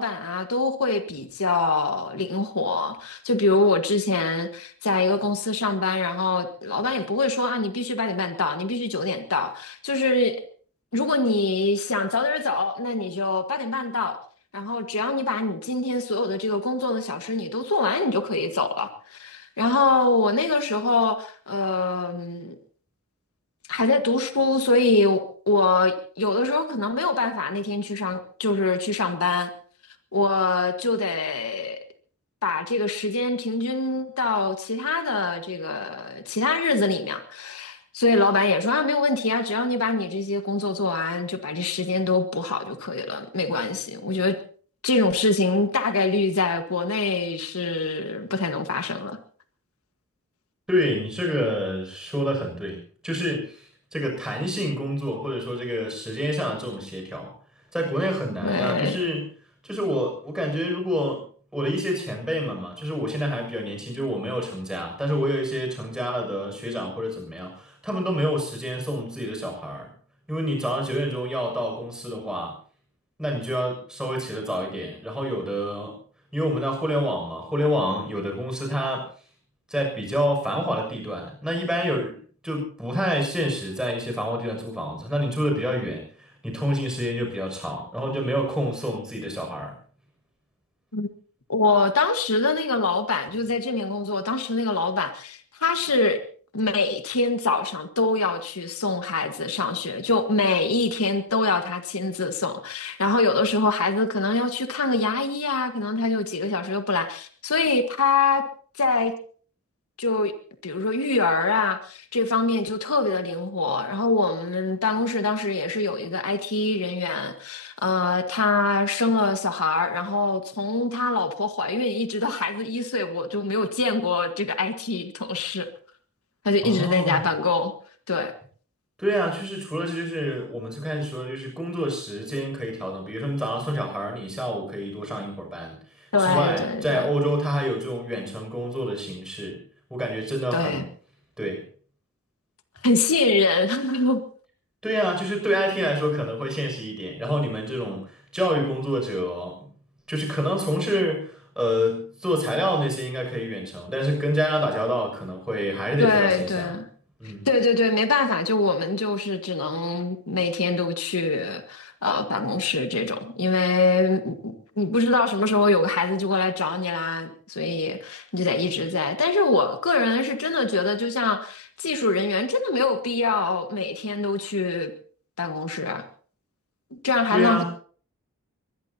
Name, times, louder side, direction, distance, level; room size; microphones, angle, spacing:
voice 1, 0.0-10.4 10.9-14.2 14.5-22.5 23.7-29.5 30.1-31.8 32.4-44.4 44.8-49.2 58.4-59.0 90.9-91.1 91.5-96.2 96.5-108.4 108.8-109.1 110.0-110.3 110.6-125.7 126.4-127.7 128.1-128.3 136.1-137.1 140.5-140.8 142.8-144.2 156.0-156.9 157.2-174.9 175.4-176.0 177.0-177.6, left 3 dB, 90° left, 1.6 m, -24 dB
voice 2, 50.7-52.8 53.0-53.6 53.9-57.3 57.7-59.2 59.6-61.2 61.5-69.9 70.3-72.5 73.2-76.0 76.3-79.0 79.7-82.1 82.4-86.0 86.4-89.7 126.6-127.2 129.0-139.6 139.9-140.9 141.4-141.6 144.8-149.7 150.1-156.7 157.2-157.4 177.3-177.6, equal, 5° right, 6.7 m, -27 dB
23.0 x 21.0 x 2.8 m
head